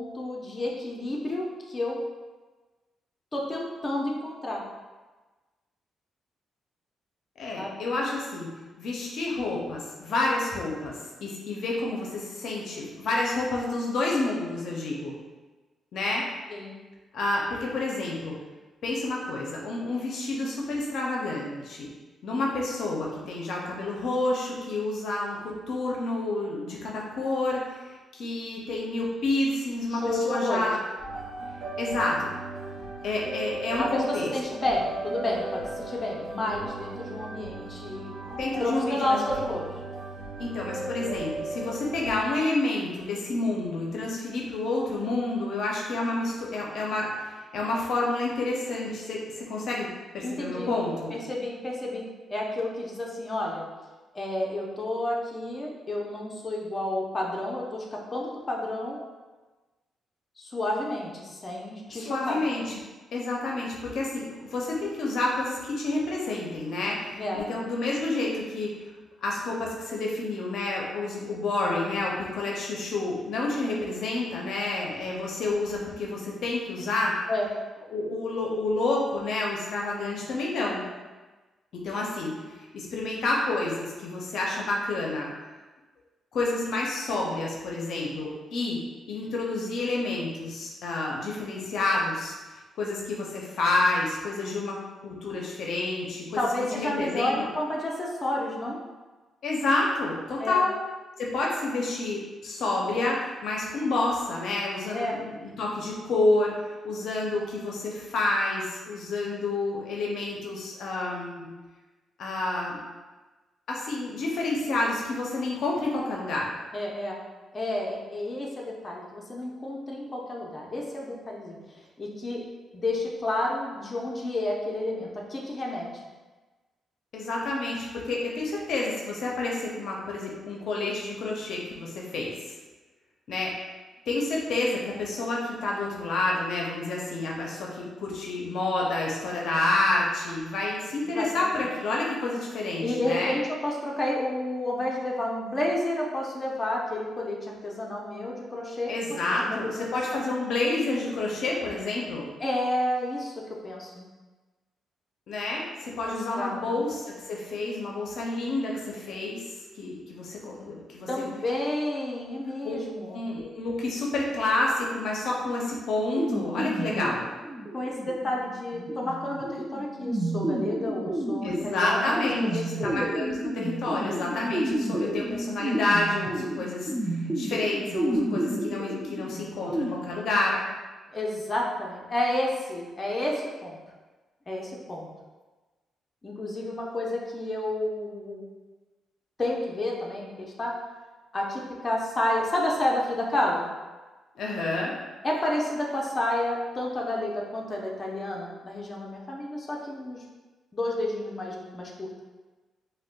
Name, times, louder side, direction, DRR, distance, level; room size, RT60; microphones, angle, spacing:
voice 1, 0.0-2.0 3.3-4.6 7.6-7.7 16.5-16.7 29.9-30.7 33.8-38.2 38.6-39.6 50.2-50.8 51.1-53.7 54.1-59.0 60.4-62.4 67.1-67.5 77.3-77.5 96.4-98.8 100.4-100.7 104.9-105.2 116.7-117.2 117.5-121.6 122.0-122.4 122.7-125.9 141.0-141.7 142.8-148.9 149.3-149.8 152.4-154.0 156.0-156.8 161.1-163.2 167.7-172.9 181.1-183.8 184.5-185.1 186.2-188.4 189.4-190.7 191.3-193.7 195.2-200.2 200.7-202.1, left 1 dB, 30° left, -2 dB, 0.6 m, -30 dB
voice 2, 7.4-8.5 8.8-15.1 15.9-16.2 17.1-18.4 18.8-21.9 22.2-30.8 31.8-32.3 33.0-34.3 38.3-39.3 40.4-49.9 50.1-51.1 61.9-62.6 63.1-68.7 69.2-77.1 77.9-80.8 81.7-85.3 86.3-88.8 89.1-92.3 92.8-96.5 96.7-97.5 99.4-100.8 101.2-106.6 106.8-111.5 112.2-112.8 113.7-116.5 127.1-132.3 133.3-133.5 134.1-143.3 148.9-152.3 155.3-161.2 162.6-162.8 163.1-167.2 171.4-180.6 194.4-194.9, left 2 dB, 75° left, -2 dB, 0.5 m, -29 dB
sound 1, 31.0-42.1, right 2 dB, 60° right, 0.8 m, -36 dB
sound 2, 166.2-179.9, right 1 dB, 20° right, 0.5 m, -31 dB
5.0 x 2.1 x 2.2 m, 1.2 s
cardioid pair, 80°, 0 cm